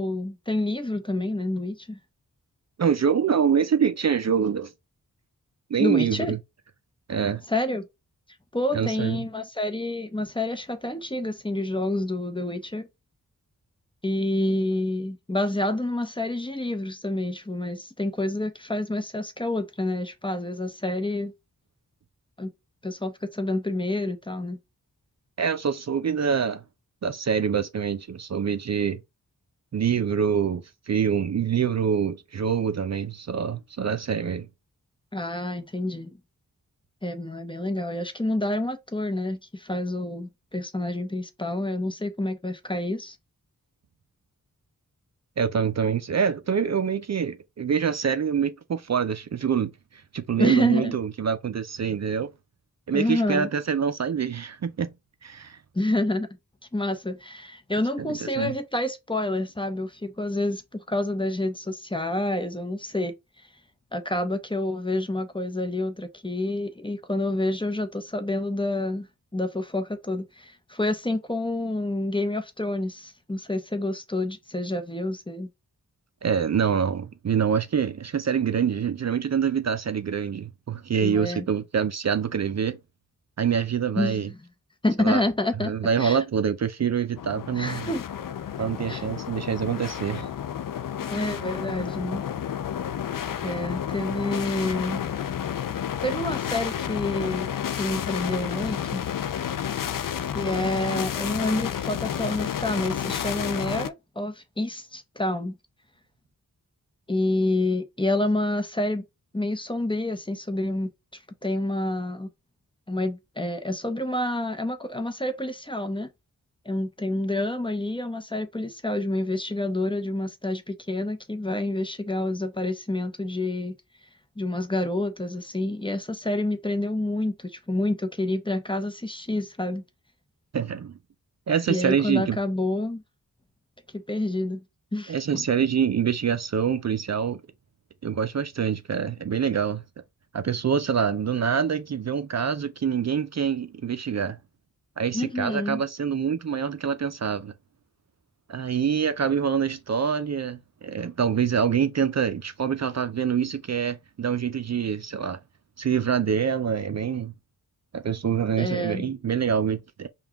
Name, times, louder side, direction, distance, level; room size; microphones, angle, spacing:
voice 1, 0.0-2.0 5.8-6.4 7.5-7.9 8.5-12.9 14.0-21.3 22.4-22.5 22.8-24.6 35.1-36.2 37.0-43.2 50.4-51.0 52.9-53.5 55.7-56.3 56.7-63.1 63.9-75.5 81.0-81.5 84.0-84.4 84.8-85.7 86.0-86.2 87.5-88.0 88.9-89.0 91.0-92.2 93.4-95.1 96.0-99.0 100.3-105.6 107.1-109.0 109.3-112.3 112.9-116.1 116.7-123.8 124.4-129.8 131.7-133.0 133.9-134.6 134.9-135.4 145.1-145.8 158.6-159.1, left 1 dB, 15° left, 0.7 m, -28 dB
voice 2, 2.8-4.7 5.7-6.4 7.1-7.4 8.7-9.2 25.4-26.6 27.0-29.0 29.7-34.5 45.4-49.7 50.1-52.3 52.9-54.9 55.2-55.6 58.0-58.5 76.2-82.8 83.4-84.3 85.0-85.2 85.6-87.9 88.6-90.3 130.5-131.0 131.5-132.4 135.1-137.4 138.0-139.8 140.3-144.4 145.0-147.5 148.5-155.4 155.8-157.3 157.9-160.1, right 7 dB, 50° right, 0.5 m, -25 dB
sound 1, 87.2-103.9, left 9 dB, 65° left, 0.5 m, -31 dB
5.5 x 2.3 x 3.5 m
wide cardioid pair, 80°, 36 cm